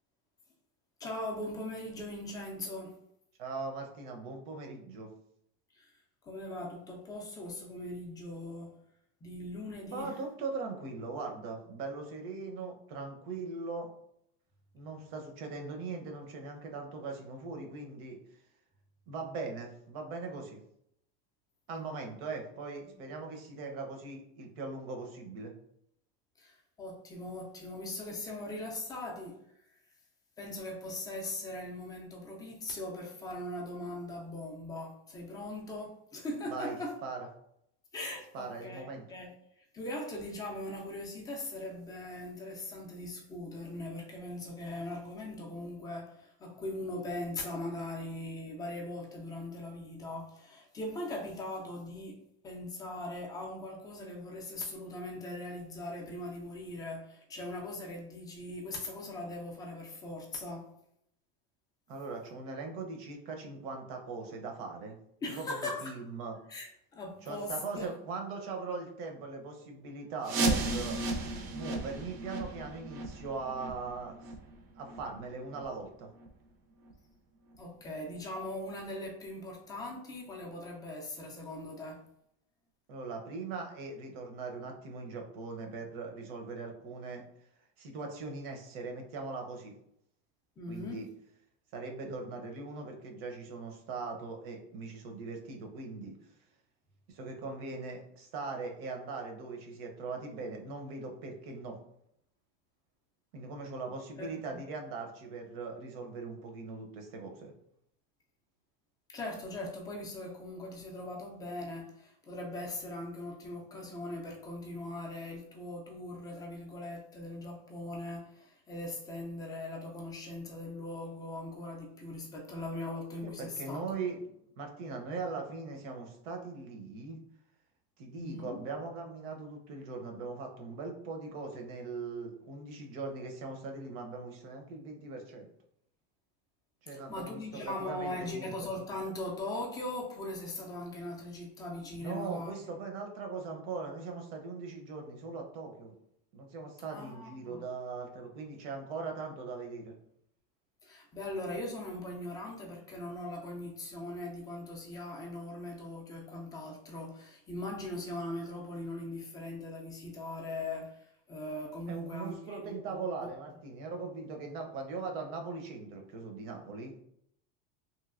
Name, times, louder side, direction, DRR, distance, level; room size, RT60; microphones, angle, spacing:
voice 1, 1.0-3.0 5.7-5.9 6.2-8.7 9.2-10.1 22.9-23.0 26.4-29.4 30.4-36.9 37.9-39.3 39.6-60.7 65.2-65.9 66.5-67.9 77.6-82.0 90.6-91.0 104.2-104.6 109.1-123.8 128.1-128.6 136.9-142.5 146.9-147.6 150.8-162.8 163.2-163.3, left 1 dB, 15° left, -1 dB, 0.3 m, -40 dB
voice 2, 3.4-5.1 9.9-13.9 14.7-18.2 19.1-20.6 21.7-25.5 36.5-37.3 38.3-39.1 61.9-65.0 65.3-66.4 67.2-71.0 71.5-74.2 74.8-76.1 82.9-87.2 87.8-89.8 90.7-91.1 91.7-96.2 97.1-101.8 103.3-107.5 123.2-127.2 128.0-135.5 136.8-138.7 142.0-145.9 146.3-150.0 161.9-166.9, right 4 dB, 70° right, 3 dB, 0.8 m, -40 dB
sound 1, 70.2-75.8 76.2-76.3 76.8-76.9 77.5-77.6 78.2-78.3, right 2 dB, 45° right, 0.5 m, -35 dB
3.1 x 2.6 x 2.4 m, 0.73 s
supercardioid pair, 155°, 31 cm